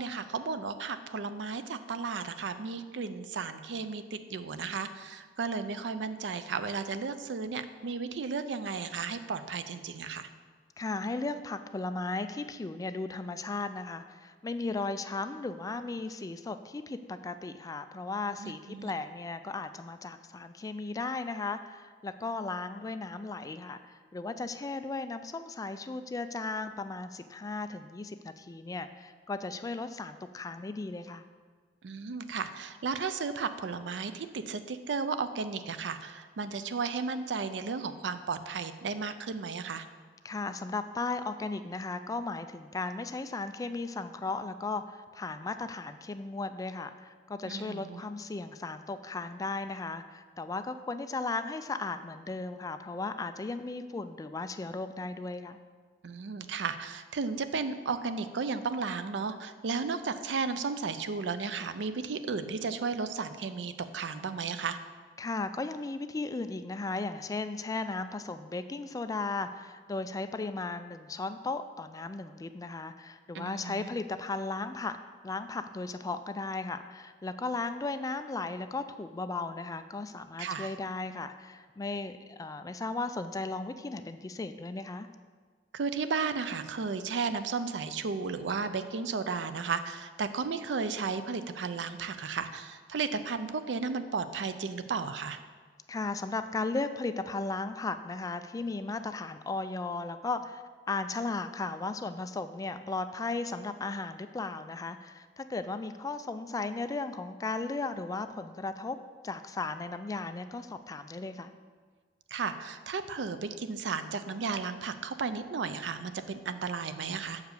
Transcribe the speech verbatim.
เนี่ยค่ะเขาบ่นว่าผักผลไม้จากตลาดอะค่ะมีกลิ่นสารเคมีติดอยู่อะนะคะก็เลยไม่ค่อยมั่นใจค่ะเวลาจะเลือกซื้อเนี่ยมีวิธีเลือกยังไงอะคะให้ปลอดภัยจริงๆอะค่ะค่ะให้เลือกผักผลไม้ที่ผิวเนี่ยดูธรรมชาตินะคะไม่มีรอยช้ำหรือว่ามีสีสดที่ผิดปกติค่ะเพราะว่าสีที่แปลกเนี่ยก็อาจจะมาจากสารเคมีได้นะคะแล้วก็ล้างด้วยน้ำไหลค่ะหรือว่าจะแช่ด้วยน้ำส้มสายชูเจือจางประมาณสิบห้าถึงยี่สิบนาทีเนี่ยก็จะช่วยลดสารตกค้างได้ดีเลยค่ะ อืมค่ะแล้วถ้าซื้อผักผลไม้ที่ติดสติกเกอร์ว่าออร์แกนิกอะค่ะมันจะช่วยให้มั่นใจในเรื่องของความปลอดภัยได้มากขึ้นไหมอะคะค่ะสำหรับป้ายออร์แกนิกนะคะก็หมายถึงการไม่ใช้สารเคมีสังเคราะห์แล้วก็ผ่านมาตรฐานเข้มงวดด้วยค่ะก็จะอืช่วยลดความมเสี่ยงสารตกค้างได้นะคะแต่ว่าก็ควรที่จะล้างให้สะอาดเหมือนเดิมค่ะเพราะว่าอาจจะยังมีฝุ่นหรือว่าเชื้อโรคได้ด้วยค่ะ อืมค่ะถึงจะเป็นออร์แกนิกก็ยังต้องล้างเนาะแล้วนอกจากแช่น้ำส้มสายชูแล้วเนี่ยค่ะมีวิธีอื่นที่จะช่วยลดสารเคมีตกค้างบ้างไหมอะคะค่ะก็ยังมีวิธีอื่นอีกนะคะอย่างเช่นแช่น้ำผสมเบกกิ้งโซดาโดยใช้ปริมาณหนึ่งช้อนโต๊ะต่อน้ำหนึ่งลิตรนะคะหรืออืว่าใช้ผลิมตภัณฑ์ล้างผักล้างผักโดยเฉพาะก็ได้ค่ะแล้วก็ล้างด้วยน้ำไหลแล้วก็ถูเบาๆนะคะก็สามารถช่วยค่ะ ได้ค่ะไม่เอ่อไม่ทราบว่าสนใจลองวิธีไหนเป็นพิเศษด้วยไหมคะ คือที่บ้านนะคะเคยแช่น้ำส้มสายชูหรือว่าเบกกิงโซดานะคะแต่ก็ไม่เคยใช้ผลิตภัณฑ์ล้างผักอะค่ะผลิตภัณฑ์พวกเนี้ยนะมันปลอดภัยจริงหรือเปล่าอะคะค่ะสำหรับการเลือกผลิตภัณฑ์ล้างผักนะคะที่มีมาตรฐานอยแล้วก็อ่านฉลากค่ะว่าส่วนผสมเนี่ยปลอดภัยสำหรับอาหารหรือเปล่านะคะถ้าเกิดว่ามีข้อสงสัยในเรื่องของการเลือกหรือว่าผลกระทบจากสารในน้ำยาเนี่ยก็สอบถามได้เลยค่ะ ค่ะถ้าเผลอไปกินสารจากน้ำยาล้างผักเข้าไปนิดหน่อยอะค่ะมันจะเป็นอันตรายไหมอะคะ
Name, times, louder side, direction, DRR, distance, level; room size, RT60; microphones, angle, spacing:
voice 1, 0.0-10.3 18.4-18.9 31.8-39.9 47.4-48.0 56.0-64.8 73.3-73.9 80.4-80.7 85.7-95.4 112.3-117.4, right 5 dB, 90° right, 11 dB, 0.5 m, -34 dB
voice 2, 10.8-31.2 40.2-55.6 65.2-75.0 75.2-85.1 95.9-109.0 109.2-111.5, left 3 dB, 20° left, 10 dB, 0.3 m, -36 dB
6.6 x 4.8 x 6.7 m, 1.5 s
head